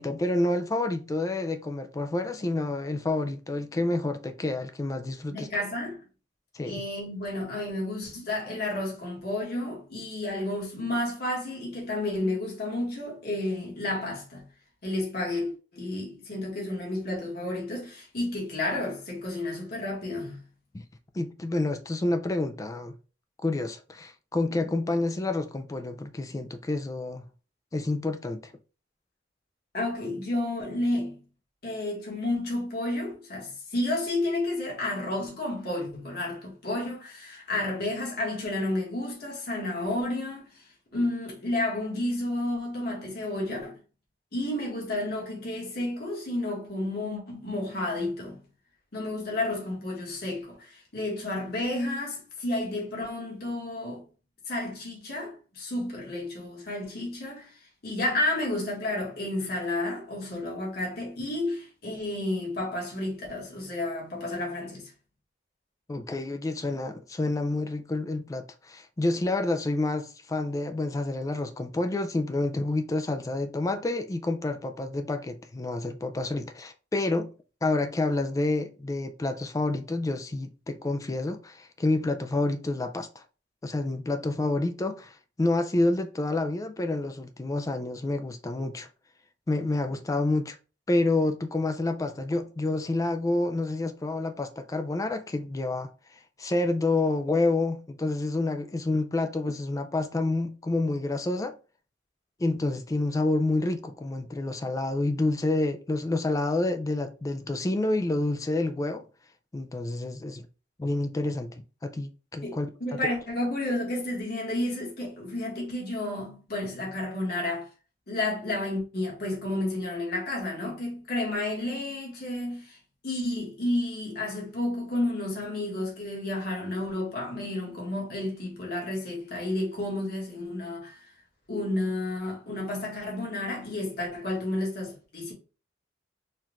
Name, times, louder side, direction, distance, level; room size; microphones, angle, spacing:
voice 1, 0.0-5.5 6.5-6.7 20.7-20.8 21.1-23.0 23.4-27.2 27.7-28.5 65.9-77.3 77.6-83.2 83.6-88.9 89.5-90.6 90.9-101.5 102.4-109.0 109.5-110.5 110.8-112.7, left 2 dB, 20° left, 0.3 m, -28 dB
voice 2, 5.3-6.0 6.6-14.5 14.8-20.4 29.7-31.2 31.6-40.6 40.9-43.8 44.3-48.4 48.9-54.0 54.5-64.9 112.4-117.7 118.1-122.8 123.0-131.0 131.5-135.3, left 1 dB, 60° left, 1.6 m, -31 dB
4.5 x 2.4 x 3.6 m
head